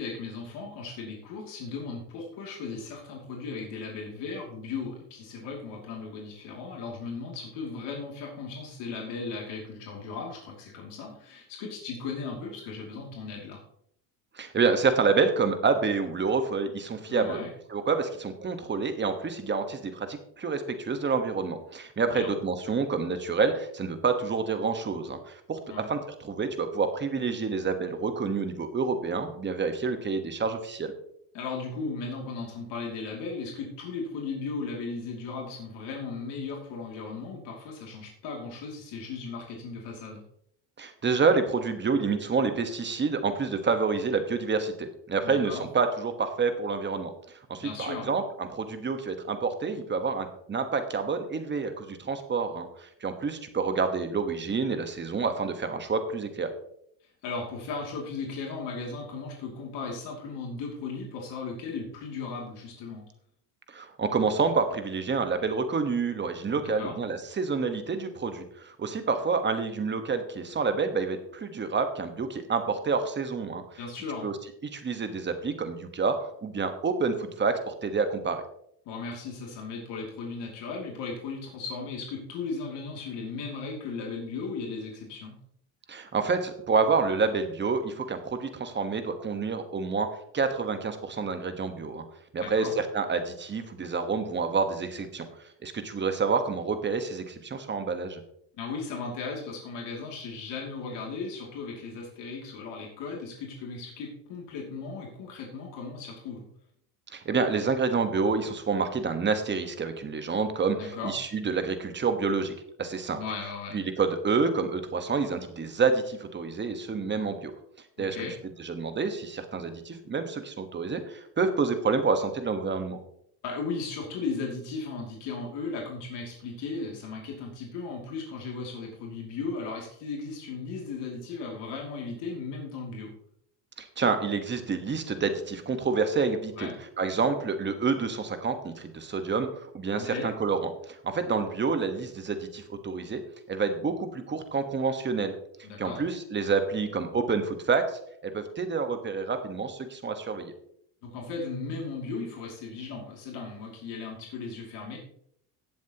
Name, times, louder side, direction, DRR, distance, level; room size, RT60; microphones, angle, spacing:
voice 1, 0.0-13.6 17.1-17.5 22.1-22.3 25.7-25.9 31.3-40.2 45.2-45.7 47.6-48.2 57.2-63.0 66.6-67.0 73.8-74.3 78.9-85.4 92.4-92.8 98.6-106.4 110.7-111.1 113.2-113.8 118.0-118.3 123.4-133.1 136.6-136.8 140.0-140.3 145.6-146.0 151.0-155.0, left 4 dB, 70° left, -1 dB, 2.7 m, -36 dB
voice 2, 14.3-17.4 17.7-25.6 25.9-30.9 40.8-56.5 63.7-73.8 74.2-74.4 74.6-78.4 85.9-92.0 92.3-95.3 95.6-98.2 107.1-112.5 112.8-113.2 113.7-117.5 118.0-118.2 118.6-123.0 133.8-136.7 137.0-143.2 143.5-145.4 145.8-150.5, right 4 dB, 25° right, 8 dB, 1.3 m, -28 dB
17.0 x 7.3 x 3.0 m, 0.70 s
cardioid pair, 125°, 44 cm